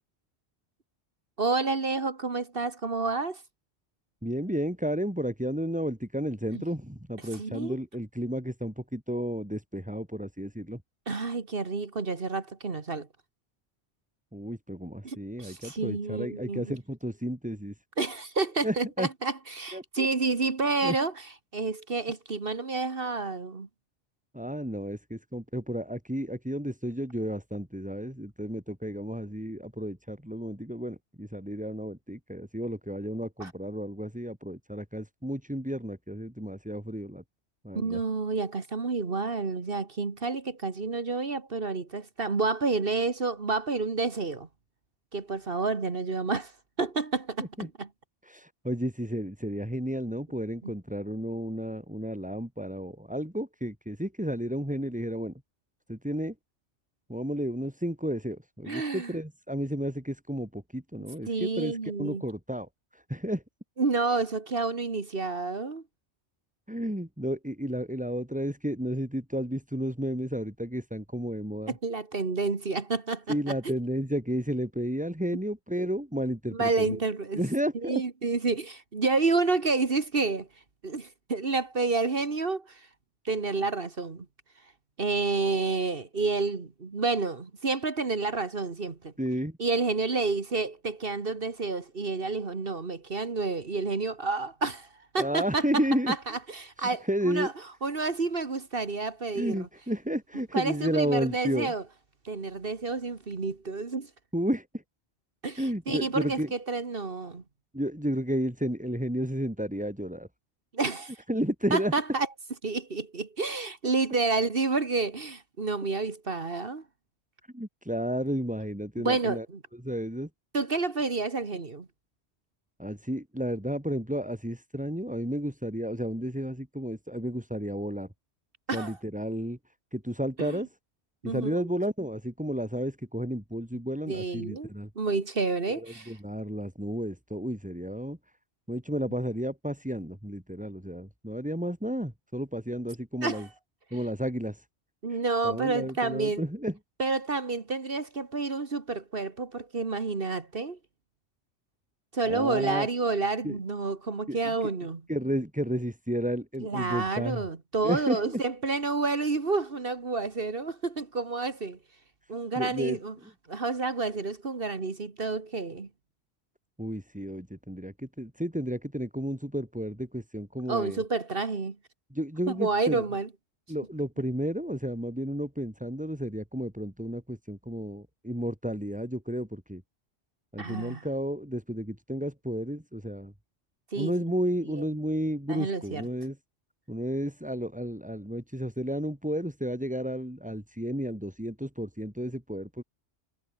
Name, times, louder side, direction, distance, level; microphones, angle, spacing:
voice 1, 1.4-3.4 6.5-6.6 7.4-7.8 11.1-13.1 15.0-16.8 18.0-21.1 21.5-23.7 33.4-33.5 37.8-44.5 45.1-46.5 46.8-47.9 50.6-50.7 58.7-59.2 61.3-62.2 63.8-65.8 71.7-73.3 73.6-73.7 76.5-77.5 77.8-80.5 80.8-82.6 83.3-84.3 85.0-89.1 89.6-94.9 95.1-95.6 96.1-97.5 97.8-99.7 100.5-101.8 102.3-104.1 105.4-107.4 110.7-111.1 111.7-112.3 112.6-116.8 119.0-119.6 120.5-121.9 128.7-129.0 130.4-130.6 131.2-131.7 134.1-134.7 135.0-136.2 143.2-143.5 145.0-146.4 147.0-150.8 152.1-155.0 156.6-161.8 162.3-163.2 163.5-165.9 170.7-171.8 172.5-173.3 180.6-181.0 183.9-184.1 184.8-184.9 185.5-186.0, right 3 dB, 55° right, 1.9 m, -29 dB
voice 2, 4.2-10.8 14.3-17.7 18.6-19.1 19.7-20.1 20.8-21.0 24.3-37.2 37.6-38.0 47.6-47.7 48.2-55.3 55.9-56.3 57.1-63.4 66.7-71.7 73.3-77.0 77.3-78.0 89.2-89.6 95.2-96.1 96.8-97.5 99.3-101.7 104.3-104.8 105.6-106.5 107.7-110.3 111.3-111.9 117.5-119.5 119.8-120.3 122.8-128.1 128.7-129.6 129.9-130.7 131.2-134.9 135.7-138.2 138.7-143.5 143.9-144.6 145.1-145.2 145.4-146.7 152.3-152.9 153.4-153.6 154.3-154.7 155.1-157.4 157.8-158.4 162.5-163.3 166.8-171.0 172.1-173.0 173.7-179.8 180.5-183.3 184.0-186.4 186.9-192.8, equal, 5° right, 3.3 m, -32 dB
omnidirectional pair, 1.1 m